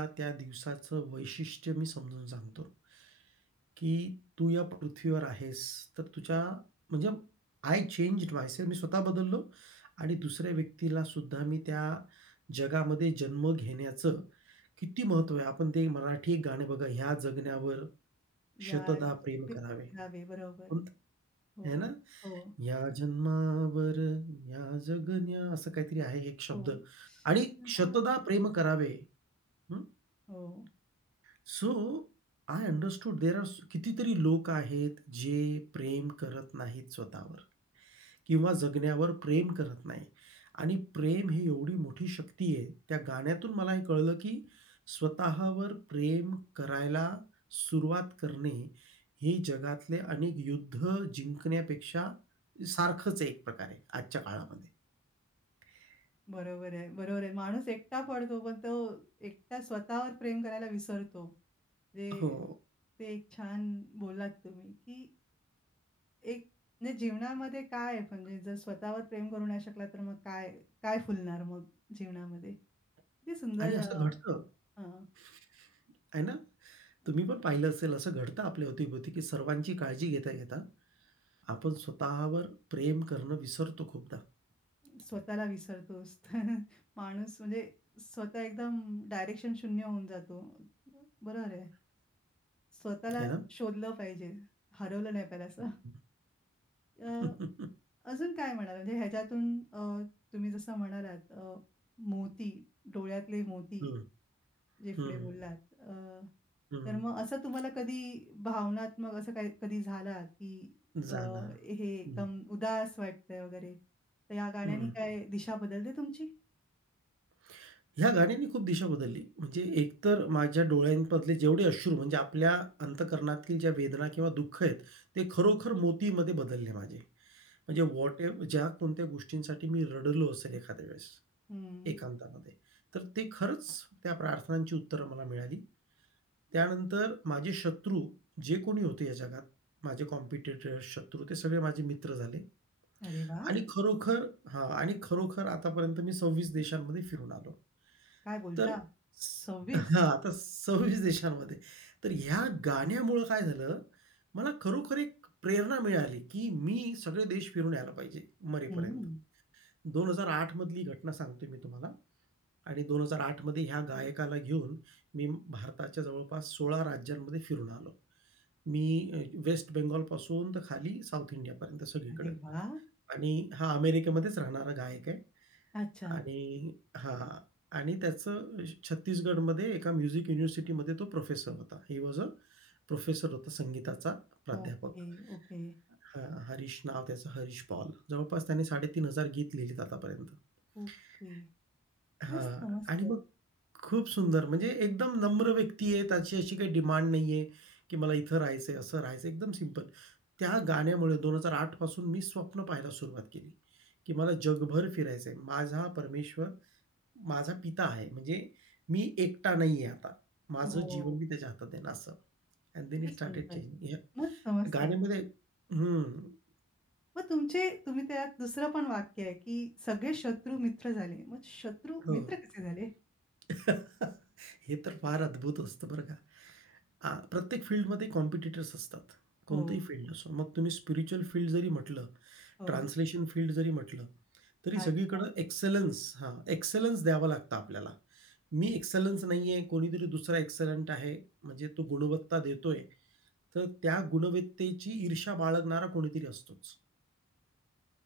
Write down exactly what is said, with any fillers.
त्या दिवसाचं वैशिष्ट्य मी समजून सांगतो, की तू या पृथ्वीवर आहेस, तर तुझ्या म्हणजे आय चेंज्ड मायसेल्फ मी स्वतः बदललो आणि दुसऱ्या व्यक्तीला सुद्धा मी त्या जगामध्ये जन्म घेण्याचं किती महत्त्व आहे. आपण ते मराठी एक गाणं बघा, ह्या जगण्यावर या शतदा प्रेम करावे. करावे. बरोबर. कोणतं हो, आहे ना? हो, या जन्मावर या जगण्या असं काहीतरी आहे एक हो. शब्द आणि शतदा प्रेम करावे. हं. हो, so I understood there R कितीतरी लोक आहेत जे प्रेम करत नाहीत स्वतःवर किंवा जगण्यावर प्रेम करत नाही आणि प्रेम ही एवढी मोठी शक्ती आहे. त्या गाण्यातून मला हे कळलं, की स्वतःवर प्रेम करायला सुरुवात करणे हे जगातले अनेक युद्ध जिंकण्यापेक्षा सारखंच आहे एक प्रकारे आजच्या काळामध्ये. बरोबर आहे, बरोबर आहे. माणूस एकटा पडतो, पण तो एकटा स्वतःवर प्रेम करायला विसरतो. हो. ते ते एक छान बोललात तुम्ही, की एक म्हणजे जीवनामध्ये काय आहे म्हणजे जर स्वतःवर प्रेम करू नाही शकला, तर मग काय काय फुलणार मग जीवनामध्ये? किती आणि सुंदर अ, असं घडतं हां. आहे ना? तुम्ही पण पाहिलं असेल असं घडतं आपल्या अवती-भोवती, की सर्वांची काळजी घेता-घेता आपण स्वतःवर प्रेम करणं विसरतो खूपदा. स्वतःला विसरतोस. माणूस म्हणजे स्वतः एकदम डायरेक्शन शून्य होऊन जातो. बरोबर आहे. स्वतःला आहे ना? शोधलं पाहिजे. हरवलं नाही पाहिजे असं. अ, अजून काय म्हणाल? म्हणजे ह्याच्यातून अ, तुम्ही जसं म्हणालात अ, मोती, डोळ्यातले मोती हं, जे पुढे हं, बोललात. अ, तर हं. मग असं तुम्हाला कधी भावनात्मक असं काही कधी झालं, की अ, झालं. हे हं, एकदम उदास वाटतंय वगैरे, तर या गाण्याने हं. काय दिशा बदलते तुमची? ह्या गाण्याने खूप दिशा बदलली. म्हणजे एकतर माझ्या डोळ्यांमधले जेवढे अश्रू म्हणजे आपल्या अंतःकरणातील ज्या वेदना किंवा दुःख आहेत, ते खरोखर मोतीमध्ये बदलले माझे. म्हणजे व्हॉट एव्ह ज्या कोणत्या गोष्टींसाठी मी रडलो असेल एखाद्या वेळेस, हं. एकांतामध्ये, तर ते खरंच त्या प्रार्थनांची उत्तरं मला मिळाली. त्यानंतर माझे शत्रू जे कोणी होते या जगात, माझे कॉम्पिटिटर्स, शत्रू ते सगळे माझे मित्र झाले अरे वाह! आणि खरोखर हां आणि खरोखर आतापर्यंत मी सव्वीस देशांमध्ये फिरून आलो. काय तर बोलता? स सव्वीस? हां, आता सव्वीस देशांमध्ये. तर ह्या गाण्यामुळं काय झालं, मला खरोखर एक प्रेरणा मिळाली, की मी सगळे देश फिरून यायला पाहिजे मरेपर्यंत. हं. दोन हजार आठ मधली घटना सांगतोय मी तुम्हाला आणि दोन हजार आठ मध्ये ह्या गायकाला घेऊन मी भारताच्या जवळपास सोळा राज्यांमध्ये फिरून आलो. मी अ, वेस्ट बेंगॉलपासून तर खाली साउथ इंडियापर्यंत अरे सगळीकडे वाह! आणि हा अमेरिकेमध्येच राहणारा गायक आहे. अच्छा. आणि हां. आणि त्याचं छत्तीसगडमध्ये एका म्युझिक युनिव्हर्सिटीमध्ये तो प्रोफेसर होता. ही वॉज अ प्रोफेसर होता संगीताचा प्राध्यापक. Okay, okay. हां, हरीश नाव त्याचं हरीश पॉल. जवळपास त्याने साडे तीन हजार गीत लिहिलीत आतापर्यंत. ओके. हां. मस्त, आणि मस्त. मग खूप सुंदर म्हणजे एकदम नम्र व्यक्ती आहे. त्याची अशी काही डिमांड नाहीये, की मला इथं राहायचंय, असं राहायचंय. एकदम सिंपल. त्या गाण्यामुळे दोन हजार आठ पासून मी स्वप्न पाहायला सुरुवात केली, की मला जगभर फिरायचंय. माझा परमेश्वर माझा पिता आहे. म्हणजे मी एकटा नाहीये आता. माझं जीवन हो. मी त्याच्या हातात आहे ना असं. अँड देन इट किती स्टार्टेड सुंदर. चेंजिंग. मस्त, मस्त. गाण्यामध्ये हं. मग तुमचे तुम्ही त्यात दुसरं पण वाक्य आहे, की सगळे शत्रू मित्र झाले. मग शत्रू हो. मित्र कसे झाले? हे तर फार अद्भुत असतं बरं का. आ, प्रत्येक फील्डमध्ये कॉम्पिटिटर्स असतात. हो, कोणतंही फील्ड असो. मग तुम्ही स्पिरिच्युअल फील्ड जरी म्हटलं, हो. ट्रान्सलेशन फील्ड जरी म्हटलं, तरी अच्छा. सगळीकडं एक्सेलन्स हां, एक्सेलन्स द्यावं लागतं आपल्याला. मी एक्सेलन्स नाहीये, कोणीतरी दुसरा एक्सेलंट आहे, म्हणजे तो गुणवत्ता देतोय, तर त्या गुणवत्तेची ईर्ष्या बाळगणारा कोणीतरी असतोच.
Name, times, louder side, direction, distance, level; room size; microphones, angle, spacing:
voice 1, 0.0-2.7 3.8-6.6 6.9-7.2 7.6-14.3 14.8-17.9 18.6-19.9 20.7-20.9 21.6-22.3 22.6-29.0 29.7-29.9 31.5-32.1 32.5-37.4 37.9-44.5 44.9-47.2 47.5-48.7 49.2-52.2 52.6-54.6 62.1-62.5 73.6-74.5 75.2-75.4 76.1-80.7 81.5-84.2 93.2-93.4 97.2-97.7 103.8-104.0 105.0-105.3 106.7-107.0 110.9-111.6 112.1-112.3 114.6-114.9 117.5-127.0 127.3-131.2 131.9-132.4 132.9-135.6 136.5-139.4 139.8-142.4 143.0-147.5 148.6-148.8 149.2-149.5 149.7-153.8 154.3-155.1 155.4-159.0 159.8-161.9 162.7-164.8 165.1-167.9 168.7-172.3 173.1-175.2 176.1-177.4 177.7-182.3 182.9-184.2 184.5-184.9 186.0-190.3 190.9-191.4 192.2-193.2 193.8-200.1 200.4-203.5 204.1-206.6 207.2-208.5 208.9-210.1 210.5-212.1 212.7-214.0 214.7-215.3 215.7-216.4 222.0-222.3 223.5-226.6 227.0-229.0 229.5-234.1 234.6-237.9 238.5-242.9 243.5-246.7, right 3 dB, 65° right, 0.4 m, -33 dB
voice 2, 18.6-19.1 19.9-20.8 21.6-21.8 22.2-22.5 26.5-26.8 27.3-28.0 30.3-30.7 56.3-61.3 61.9-62.3 63.0-65.1 66.2-66.4 66.8-72.5 73.2-74.1 74.8-75.0 84.8-87.7 88.1-90.5 90.9-91.7 92.8-94.5 94.7-95.7 97.0-97.4 98.0-100.1 100.3-101.6 102.0-103.9 104.8-106.3 106.8-110.7 111.1-113.8 114.3-116.3 127.7-127.8 131.5-132.0 143.0-143.5 148.3-148.8 149.5-149.8 158.7-159.2 172.2-172.8 175.7-176.2 184.5-184.7 184.9-185.7 190.8-190.9 191.2-191.5 192.3-193.2 210.6-211.1 213.0-213.6 214.1-215.0 217.1-222.9 229.5-229.8 232.6-232.9 234.7-235.3, equal, 5° left, 0.6 m, -39 dB
3.2 x 2.8 x 3.1 m
head